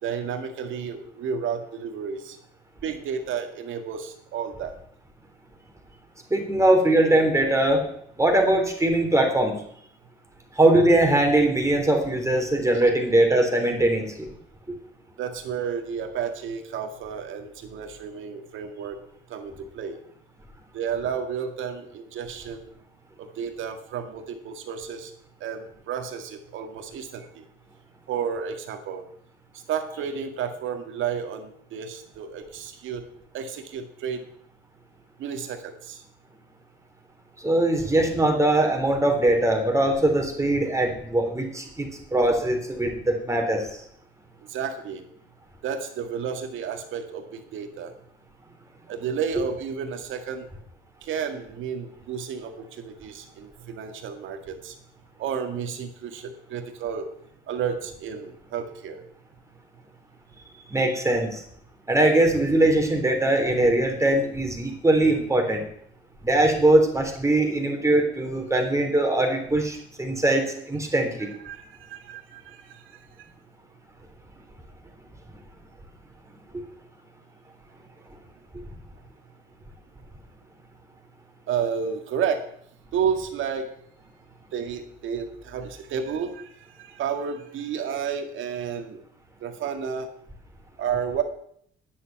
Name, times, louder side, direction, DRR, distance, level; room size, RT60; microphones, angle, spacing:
voice 1, 0.0-2.4 2.8-4.8 12.7-12.8 15.2-19.0 19.3-20.0 20.7-22.7 23.2-25.1 25.4-27.4 28.1-29.1 29.7-33.0 33.3-34.3 35.2-36.0 44.5-45.0 45.6-47.9 48.9-50.5 51.0-54.8 55.2-57.1 57.5-59.0 71.2-73.0 81.5-82.4 82.9-83.7 84.5-89.0 89.4-90.1 90.8-91.2, right 7 dB, 80° right, 6 dB, 2.0 m, -31 dB
voice 2, 6.3-7.8 8.2-9.5 10.6-14.3 14.7-14.8 37.4-43.6 60.7-61.4 61.9-65.6 66.2-71.3 78.5-78.6, right 1 dB, 15° right, 3 dB, 3.5 m, -21 dB
10.0 x 7.6 x 9.3 m, 0.67 s
cardioid pair, 90°, 20 cm